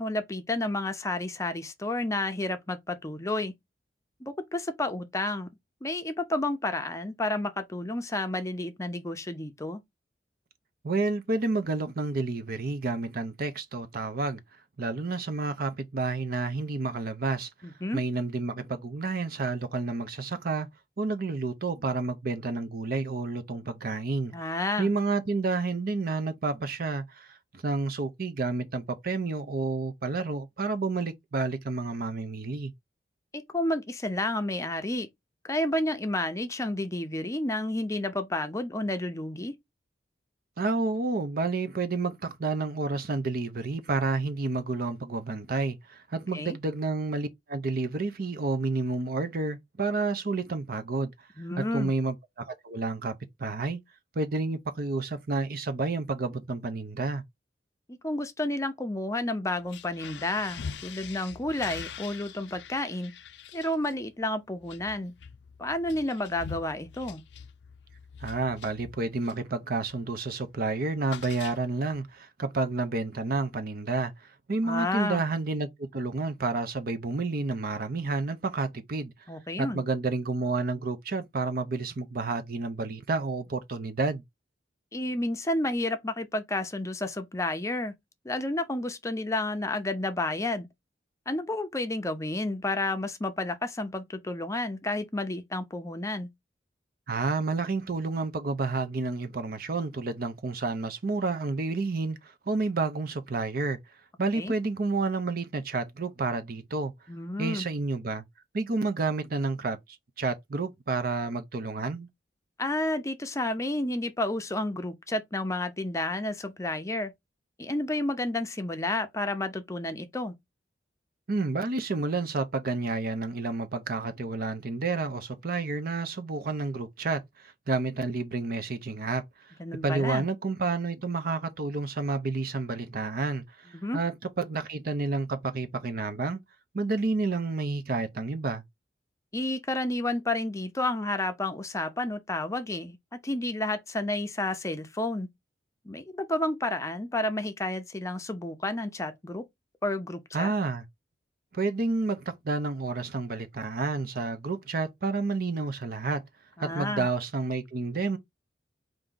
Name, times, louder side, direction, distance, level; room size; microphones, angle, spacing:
voice 1, 0.0-3.5 4.2-5.5 5.8-9.8 17.6-18.0 24.3-24.9 33.3-35.1 35.4-39.6 46.3-46.6 51.4-51.9 57.9-63.1 63.5-65.1 65.6-67.2 74.6-75.2 79.3-79.8 84.9-87.9 88.2-90.7 91.3-96.3 104.3-104.5 107.1-107.7 112.6-117.1 117.6-120.3 129.6-130.2 133.7-134.0 139.3-143.0 143.2-145.3 145.9-149.4 149.8-150.5 156.6-157.1, left 2 dB, 15° left, 0.5 m, -31 dB
voice 2, 10.8-14.4 14.8-17.5 17.9-20.7 21.0-24.5 24.8-32.7 40.6-51.1 51.6-53.8 54.2-57.2 68.2-79.1 79.6-84.2 97.1-103.8 104.2-106.9 107.4-108.2 108.5-109.8 110.2-112.1 121.3-129.2 129.8-133.4 133.9-136.4 136.7-138.6 150.3-150.8 151.5-156.2 156.6-158.2, right 3 dB, 55° right, 0.6 m, -30 dB
sound 1, 59.6-69.5 69.9-70.2 70.4-72.0, left 6 dB, 75° left, 0.5 m, -44 dB
4.5 x 2.6 x 3.7 m
head